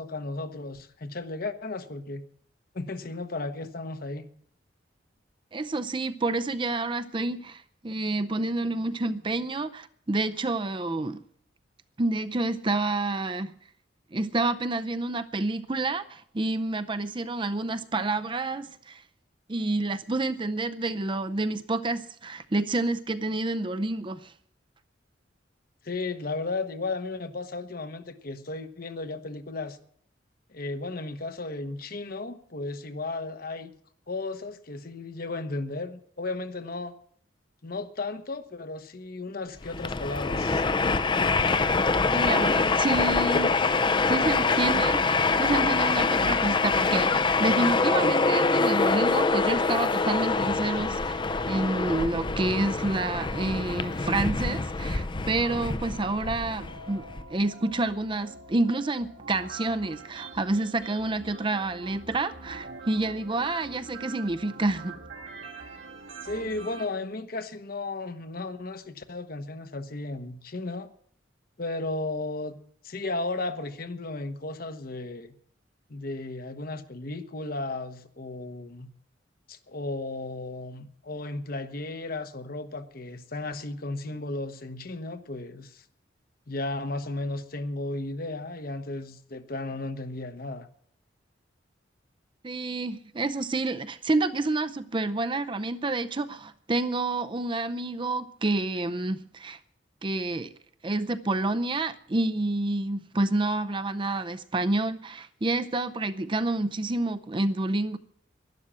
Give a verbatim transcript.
toca a nosotros echarle ganas porque si no, ¿para qué estamos ahí? Eso sí, por eso ya ahora estoy eh, poniéndole mucho empeño. De hecho, de hecho estaba, estaba apenas viendo una película y me aparecieron algunas palabras y las pude entender de lo, de mis pocas lecciones que he tenido en Duolingo. Sí, la verdad, igual a mí me pasa últimamente que estoy viendo ya películas, eh, bueno, en mi caso en chino, pues igual hay cosas que sí llego a entender. Obviamente no, no tanto, pero sí unas que otras palabras. Sí, la verdad, sí, sí se entiende, sí se entiende una que otra cosita, porque definitivamente antes de Duolingo, pues yo estaba totalmente en ceros en lo que es la eh, francés, pero pues ahora mm, escucho algunas, incluso en canciones, a veces sacan una que otra letra y ya digo, ah, ya sé qué significa. Sí, bueno, en mí casi no, no, no he escuchado canciones así en chino, pero sí ahora, por ejemplo, en cosas de, de algunas películas o, o, o en playeras o ropa que están así con símbolos en chino, pues ya más o menos tengo idea y antes de plano no entendía nada. Sí, eso sí, siento que es una súper buena herramienta. De hecho, tengo un amigo que, mm, que es de Polonia y pues no hablaba nada de español y ha estado practicando muchísimo en Duolingo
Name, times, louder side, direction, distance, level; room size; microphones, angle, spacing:
voice 1, 0.0-2.2 2.7-4.2 25.8-29.8 30.5-33.7 34.1-36.9 37.6-40.7 66.2-70.9 71.6-72.6 72.8-75.3 75.9-78.9 79.5-85.8 86.5-90.7, left 2 dB, 50° left, 1.1 m, -34 dB
voice 2, 5.5-11.2 12.0-13.5 14.1-19.0 19.5-24.3 42.1-43.7 44.1-57.0 57.3-64.9 92.4-99.6 100.0-100.5 100.8-108.0, right 2 dB, 25° right, 0.5 m, -29 dB
Train, 39.6-57.2, left 3 dB, 25° left, 0.5 m, -25 dB
sound 1, 55.4-66.9, right 4 dB, 80° right, 2.3 m, -44 dB
12.0 x 11.5 x 7.4 m
head